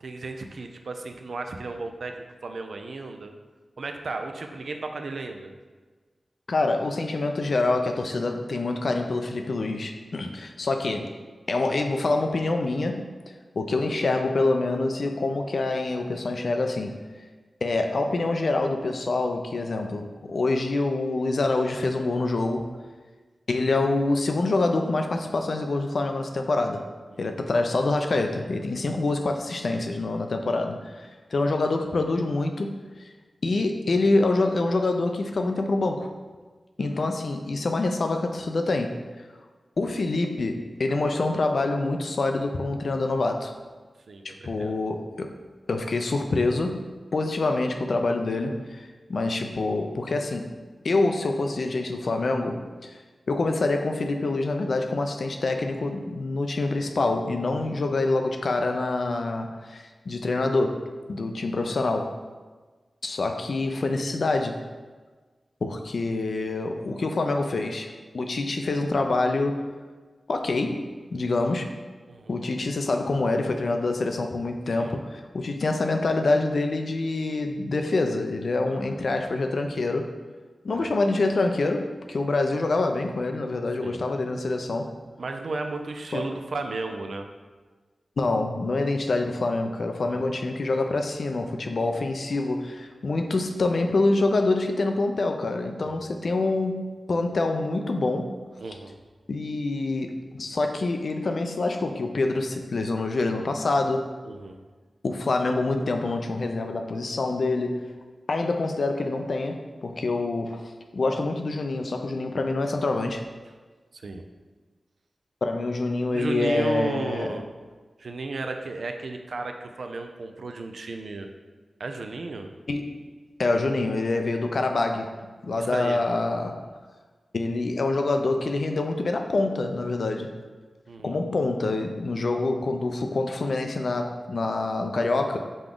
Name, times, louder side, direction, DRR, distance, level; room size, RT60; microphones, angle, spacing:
voice 1, 0.0-2.2 2.4-3.3 3.8-5.5 27.1-27.2 36.8-37.1 44.1-44.7 57.6-57.7 72.1-72.4 74.8-75.0 78.7-79.0 80.7-80.9 83.8-84.0 85.2-87.3 90.1-90.2 95.8-96.0 98.6-99.0 104.2-104.6 113.9-114.2 116.1-117.4 118.0-121.3 121.8-122.5 125.6-126.0 130.9-131.2, right 3 dB, 75° right, 5 dB, 0.4 m, -34 dB
voice 2, 6.5-11.1 11.5-13.1 13.6-17.0 17.6-22.7 23.5-26.8 27.2-33.1 33.4-36.1 36.8-39.0 39.8-43.5 44.2-45.4 45.7-50.5 50.8-53.0 53.3-62.2 63.0-64.6 65.6-69.6 70.3-71.7 72.3-80.1 80.6-84.9 86.1-86.3 88.2-98.3 99.3-104.1 105.0-107.8 108.3-113.2 115.4-117.4 122.7-123.0 123.4-125.1 125.4-126.6 127.3-130.3 131.0-135.4, left 2 dB, 70° left, 5 dB, 0.4 m, -26 dB
5.1 x 2.3 x 3.7 m, 1.4 s
cardioid pair, 50°, 0 cm